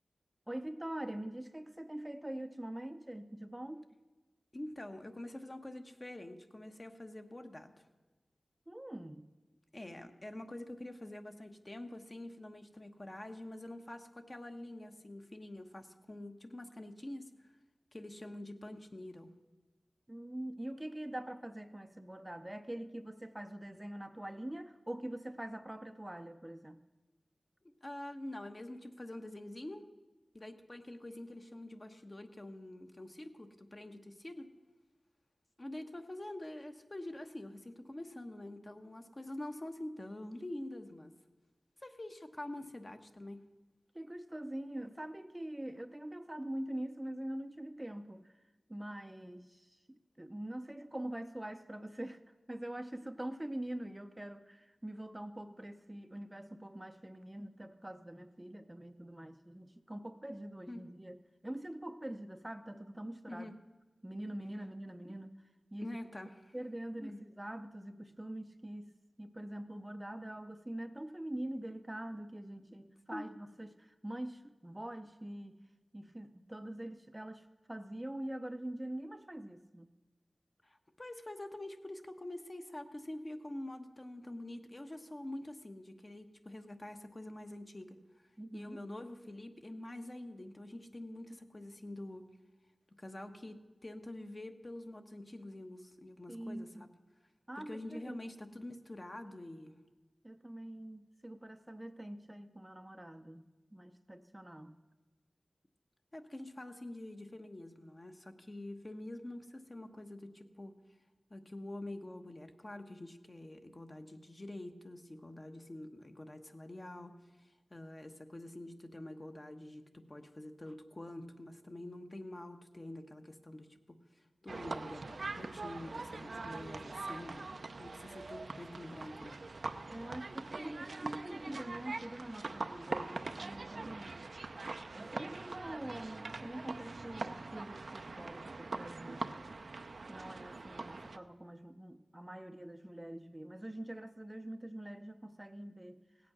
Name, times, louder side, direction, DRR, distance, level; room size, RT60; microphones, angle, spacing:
voice 1, 0.5-3.9 8.7-9.3 20.1-26.8 43.9-48.3 48.7-52.2 52.5-63.5 64.0-65.4 65.7-66.0 66.5-68.9 69.2-75.6 75.9-79.9 88.4-88.8 96.3-96.8 97.5-98.2 100.2-103.4 103.7-104.8 129.9-134.2 134.9-139.5 140.1-146.0, right 1 dB, 20° right, 8 dB, 0.6 m, -44 dB
voice 2, 4.5-7.9 9.7-17.5 17.9-19.3 27.6-29.8 30.3-34.5 35.6-41.1 41.8-43.4 60.7-60.9 63.3-63.5 65.8-66.5 67.0-67.2 73.1-73.3 80.6-92.3 93.0-96.9 97.7-99.7 106.1-110.8 111.3-127.5 127.8-129.4, left 1 dB, 35° left, 5 dB, 1.1 m, -46 dB
sound 1, 124.5-141.2, right 3 dB, 75° right, 0.6 m, -43 dB
17.0 x 8.4 x 6.1 m, 1.2 s
wide cardioid pair, 60°, 0 cm